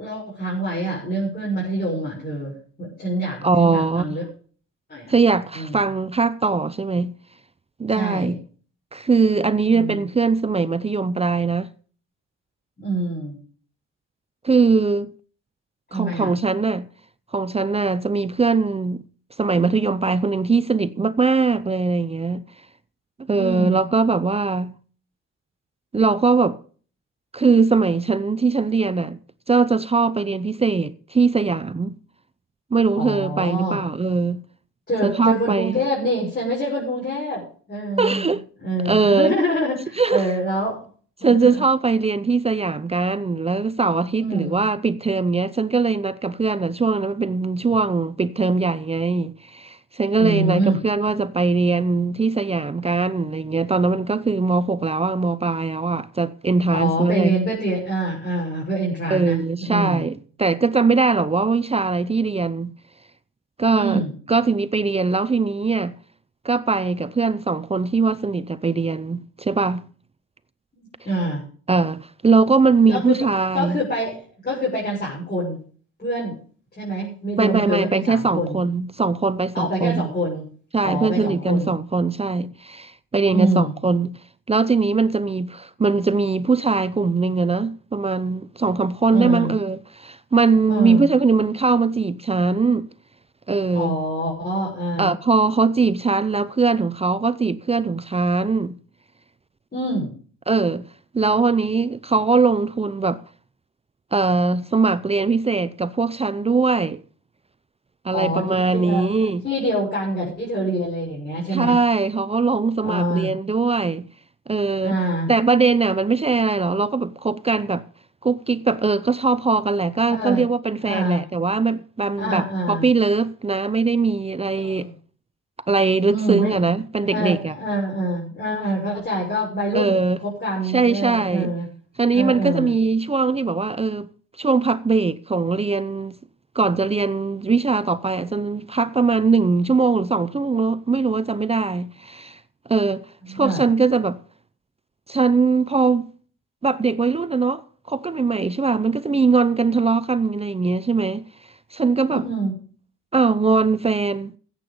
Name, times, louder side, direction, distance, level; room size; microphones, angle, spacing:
voice 1, 0.0-4.2 4.9-5.1 5.5-5.8 7.9-8.3 9.7-10.1 12.8-13.4 15.9-16.3 23.3-23.8 32.9-33.8 34.9-38.3 38.6-40.9 41.2-41.6 44.2-44.6 50.2-50.8 56.7-60.1 63.7-64.1 70.7-71.4 72.9-75.6 76.0-76.4 76.7-78.6 79.5-80.5 80.8-81.7 83.3-83.7 89.1-89.5 90.7-91.1 93.7-95.1 99.7-100.1 108.1-111.8 112.8-113.3 114.8-115.3 120.1-120.4 120.8-121.2 122.2-122.9 124.6-124.9 126.1-126.7 127.1-131.7 132.1-132.7 143.2-143.6 152.1-152.6, right 1 dB, 30° left, 6.6 m, -25 dB
voice 2, 3.4-4.0 5.1-7.1 7.8-8.4 8.9-11.7 14.4-15.1 15.9-16.9 17.3-19.0 19.4-22.4 23.3-24.7 25.9-26.6 27.3-29.2 29.5-32.0 32.7-34.4 35.0-35.7 38.0-38.4 38.9-39.3 40.0-40.3 41.2-57.4 59.1-62.7 63.6-64.0 64.3-65.9 66.4-69.8 71.7-73.8 77.4-80.1 80.7-84.2 84.5-92.9 93.5-93.9 95.0-98.8 100.5-100.9 101.1-103.2 104.1-107.0 108.0-109.4 111.5-114.1 114.5-115.0 115.3-117.8 118.2-124.9 125.7-127.5 129.7-130.2 130.7-131.5 132.0-134.1 134.4-136.1 136.5-142.4 142.7-144.2 145.1-146.1 146.6-147.6 147.9-151.2 151.7-152.2 153.1-154.3, right 4 dB, 20° right, 0.6 m, -21 dB
14.0 x 8.8 x 5.4 m
cardioid pair, 90°, 30 cm